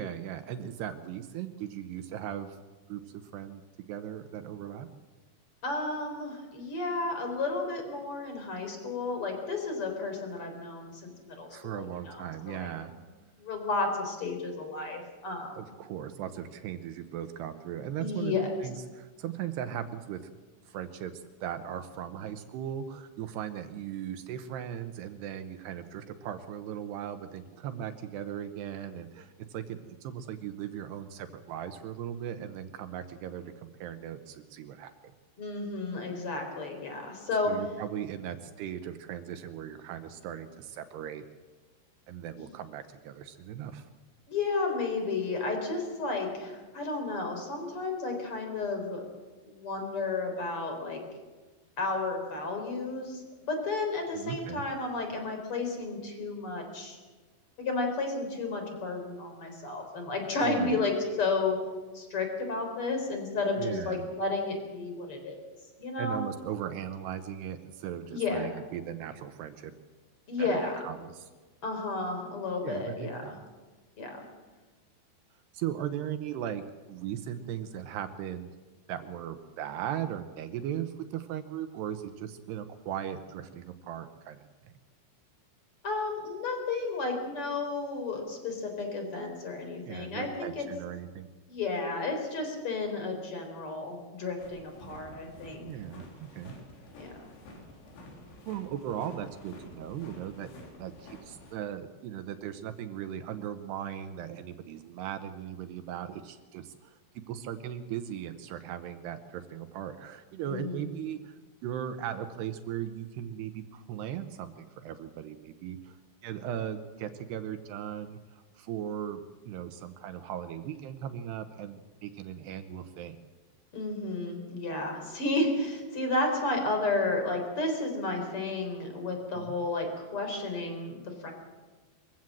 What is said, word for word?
Yeah, yeah. And is that recent? Did you used to have groups of friends together that overlap? Um, yeah, a little bit more in high school. Like, this is a person that I've known since middle For a school, you long know, time, so, like, yeah. r lots of stages of life, um Of course, lots of changes you've both gone through, and that's one of the things Yes. sometimes that happens with friendships that are from high school. You'll find that you stay friends, and then you kind of drift apart for a little while, but then you come back together again, and it's like it it's almost like you live your own separate lives for a little bit and then come back together to compare notes and see what happened. Mhm, exactly, yeah. So So, you're probably in that stage of transition where you're kinda starting to separate, and then we'll come back together soon enough. Yeah, maybe. I just, like I don't know, sometimes I kind of wonder about, like, our values, but then at the Mm, same okay. time, I'm like, "Am I placing too much like, am I placing too much burden on myself and, like, trying to be, Right. like, so strict about this instead of just, like, Yeah. letting it be what it is," you And know? almost overanalyzing it instead of just letting it Yeah. be the natural friendship that it Yeah. becomes. Uh-huh, a little Yeah, bit, that makes yeah. sense. Yeah. So, are there any, like, recent things that happened that were bad or negative with the friend group, or has it just been a quiet drifting apart kind of thing? Um, nothing like no specific events or Yeah, anything. no I think tension it's or anything? yeah, it's just been a general drifting apart, I think. Yeah, okay. Yeah. Well, overall, that's good to know, you know, that that keeps the you know, that there's nothing really underlying that anybody's mad at anybody about. It's just people start getting busy and start having that drifting apart, you know, and Mhm. maybe you're at a place where you can maybe plan something for everybody. Maybe get a get together done for, you know, some kind of holiday weekend coming up and make it an annual thing. Mhm, yeah. See see, that's my other like, this is my thing with the Mhm. whole, like, questioning the friend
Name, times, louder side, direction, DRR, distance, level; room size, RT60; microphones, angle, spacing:
voice 1, 0.0-2.6 2.9-3.6 3.9-4.9 11.5-12.9 15.5-18.4 18.6-20.2 20.7-34.9 37.5-41.2 42.1-43.9 54.2-54.6 60.4-60.8 63.6-64.0 66.0-69.7 70.4-71.3 72.6-73.4 75.5-76.6 76.9-78.5 78.9-84.7 89.9-91.3 95.7-96.6 98.5-100.5 100.8-107.0 107.3-111.4 111.6-116.0 116.2-123.2 129.3-129.6, right 10 dB, 75° right, 9 dB, 2.7 m, -38 dB
voice 2, 5.6-12.7 13.4-15.6 18.0-18.5 35.4-37.5 42.4-42.5 44.3-49.0 49.4-51.0 51.8-57.0 57.6-61.6 61.9-65.4 65.8-66.2 68.1-68.5 70.3-70.8 71.6-73.4 74.0-74.3 85.8-90.7 91.5-95.7 97.0-97.1 110.5-110.9 123.7-131.3, left 3 dB, 30° left, 4 dB, 4.2 m, -32 dB
sound 1, 94.4-101.6, left 1 dB, 80° left, 6.2 m, -50 dB
24.0 x 15.5 x 7.5 m, 1.3 s
omnidirectional pair, 5.4 m